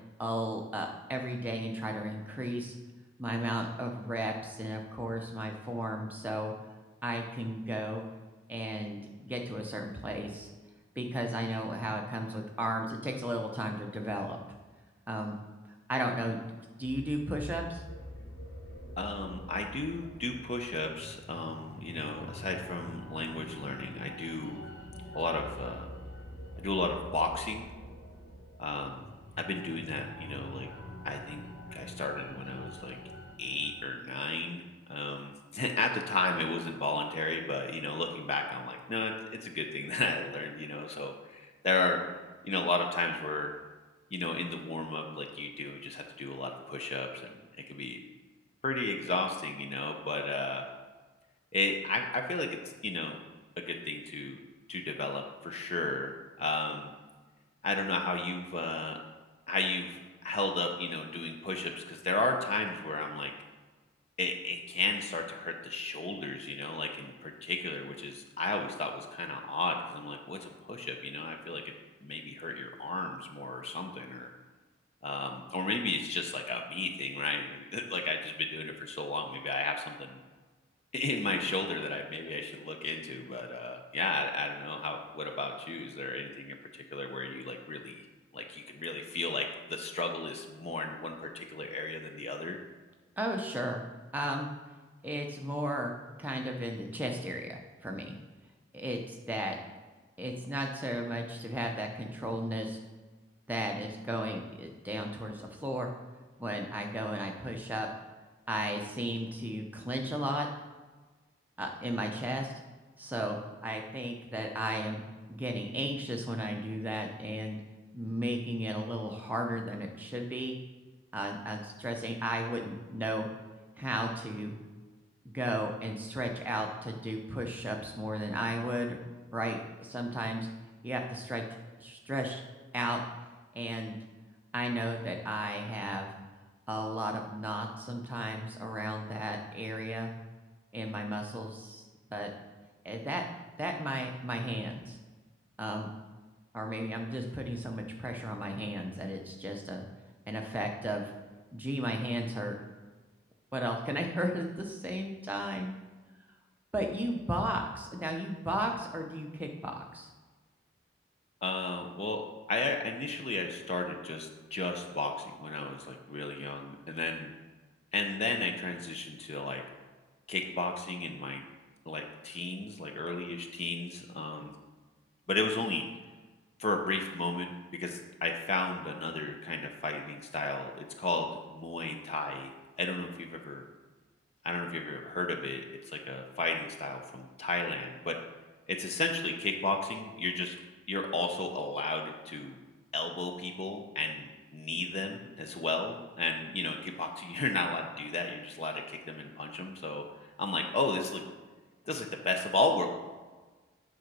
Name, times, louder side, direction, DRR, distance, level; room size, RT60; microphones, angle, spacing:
voice 1, 0.2-2.7 3.2-6.5 7.0-8.0 8.5-10.5 11.0-14.4 15.1-15.4 15.9-16.4 16.8-17.8 93.2-93.8 94.1-94.5 95.0-95.9 96.2-98.2 98.7-99.6 100.2-102.8 103.5-105.9 106.4-107.9 108.5-110.5 111.6-112.5 113.0-115.0 115.3-117.6 117.9-120.6 121.1-123.3 123.8-124.5 125.3-129.0 129.3-130.5 130.8-131.4 131.8-132.4 132.7-133.0 133.5-134.0 134.5-136.1 136.7-140.1 140.7-141.8 142.1-142.3 142.8-143.3 143.6-145.0 145.6-145.9 146.5-149.9 150.3-151.1 151.5-152.5 153.5-155.7 156.7-160.1, equal, 10° right, 2 dB, 0.7 m, -35 dB
sound 1, 16.8-33.8, equal, 75° left, 1.1 m, -46 dB
voice 2, 19.0-24.6 25.1-25.9 26.6-27.7 28.6-29.0 29.4-30.7 31.0-31.4 31.7-33.0 33.4-39.1 39.4-42.0 42.4-43.5 44.1-48.0 48.6-50.7 51.5-53.2 53.6-54.4 54.7-56.9 57.6-59.0 59.5-60.0 60.2-63.3 64.2-71.7 72.0-74.3 75.0-80.2 80.9-88.0 88.3-92.6 161.4-162.2 162.5-167.3 167.9-169.6 170.3-171.4 171.9-174.5 175.3-175.9 176.6-177.5 177.8-182.5 182.8-183.6 184.4-188.2 188.7-190.6 190.9-192.6 192.9-200.0 200.4-201.2 201.9-202.9, left 3 dB, 35° left, 5 dB, 0.6 m, -34 dB
7.9 x 3.8 x 6.0 m, 1.3 s
head